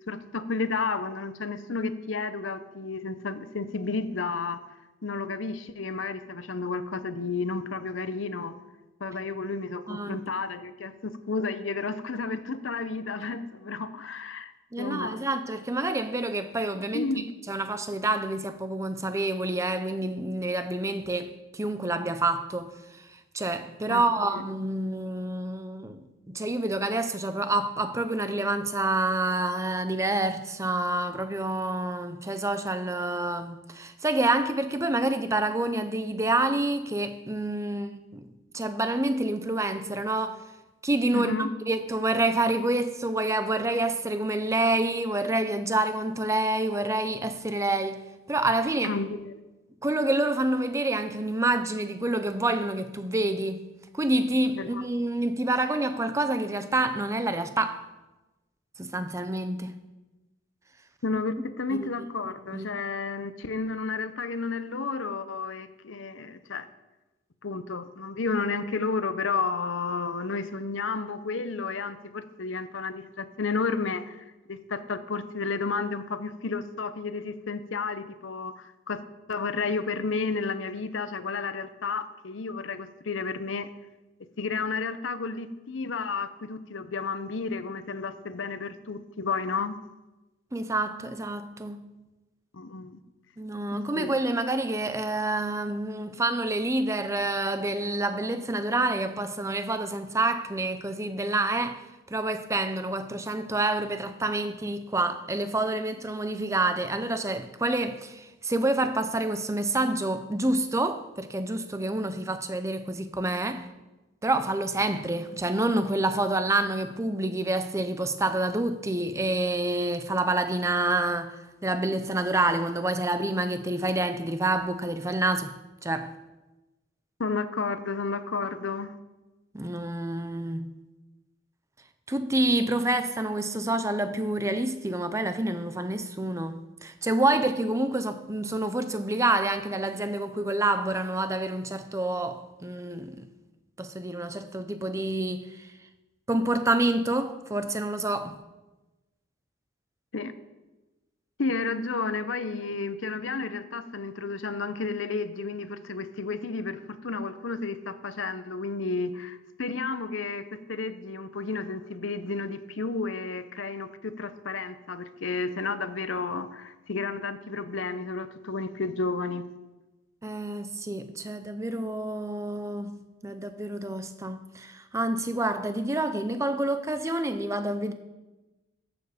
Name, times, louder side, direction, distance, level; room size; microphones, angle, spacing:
voice 1, 0.0-4.6 5.0-8.6 9.0-14.5 14.8-15.2 16.9-17.3 23.9-24.0 24.3-24.4 41.1-41.5 48.8-49.4 54.6-54.8 61.0-66.7 67.4-79.0 79.3-83.7 84.4-89.7 92.5-93.0 93.9-94.1 127.2-128.9 150.1-150.3 151.4-169.4, left 4 dB, 80° left, 0.7 m, -32 dB
voice 2, 9.9-10.2 14.7-17.1 17.5-22.7 23.3-38.3 38.5-40.4 40.8-41.3 41.7-48.0 48.3-48.9 49.8-53.6 53.9-57.8 58.8-59.7 61.7-61.9 62.5-62.7 90.5-91.9 93.4-101.8 102.1-113.7 114.2-121.4 121.6-125.5 125.8-126.1 129.5-130.7 132.1-143.3 143.8-145.7 146.3-148.4 170.2-177.9, right 2 dB, 15° right, 0.6 m, -28 dB
13.5 x 7.0 x 5.1 m
head